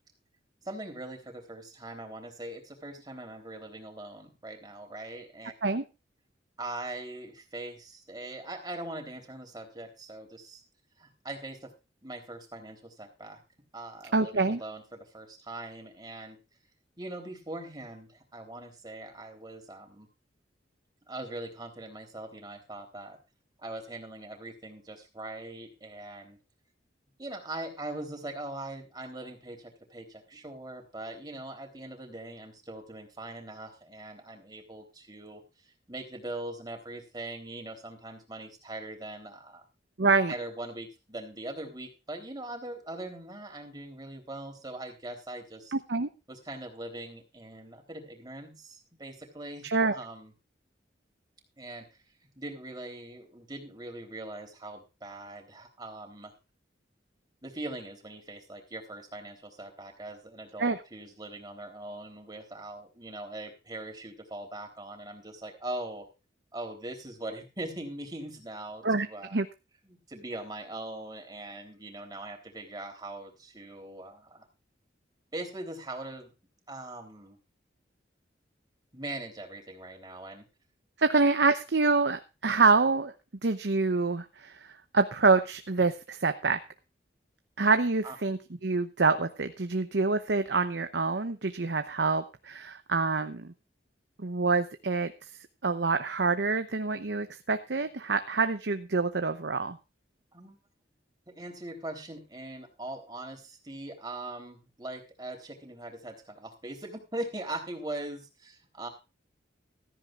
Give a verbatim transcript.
Something really for the first time, I wanna say it's the first time I'm ever living alone right now, right? And Okay. I faced a I I don't wanna dance around the subject, so just I faced a my first financial setback, uh, living Okay. alone for the first time, and, you know, beforehand, I wanna say I was, um I was really confident in myself, you know, I thought that I was handling everything just right, and, you know, I I was just like, "Oh, I I'm living paycheck to paycheck, sure, but, you know, at the end of the day, I'm still doing fine enough, and I'm able to make the bills and everything." You know, sometimes money's tighter than, uh Right. tighter one week than the other week, but, you know, other other than that, I'm doing really well, so I guess I just Okay. was kind of living in a bit of ignorance, basically, Sure. um and didn't really didn't really realize how bad, um, the feeling is when you face, like, your first financial setback as an Sure. adult who's living on their own without, you know, a parachute to fall back on, and I'm just like, "Oh, oh, this is what it really means now to, uh, Right. to be on my own," and, you know, now I have to figure out how to, uh basically just how to, um, manage everything right now, and So can I ask you, how did you approach this setback? How do you uh think you dealt with it? Did you deal with it on your own? Did you have help? Um, was it a lot harder than what you expected? How how did you deal with it overall? Um, to answer your question in all honesty, um, like a chicken who had his head cut off, basically, I was, uh,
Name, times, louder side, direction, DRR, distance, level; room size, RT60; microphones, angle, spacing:
voice 1, 0.6-5.5 6.6-10.6 11.0-11.7 12.0-13.4 13.7-16.4 17.0-20.1 21.1-23.2 23.6-26.4 27.2-39.7 40.3-45.7 46.3-50.3 51.6-52.0 52.4-56.3 57.4-66.1 66.5-69.4 69.9-74.5 75.3-76.3 76.7-77.4 78.9-80.4 88.0-88.2 100.3-100.6 101.3-108.9, right 1 dB, 20° right, 4 dB, 3.5 m, -41 dB
voice 2, 14.1-14.6 40.0-40.3 45.7-46.1 49.6-50.0 60.6-60.8 68.8-69.1 69.3-69.5 81.0-83.1 83.4-86.6 87.6-93.5 94.2-95.3 95.6-99.8, right 4 dB, 70° right, 9 dB, 0.8 m, -26 dB
15.5 x 14.0 x 2.5 m, 0.28 s
head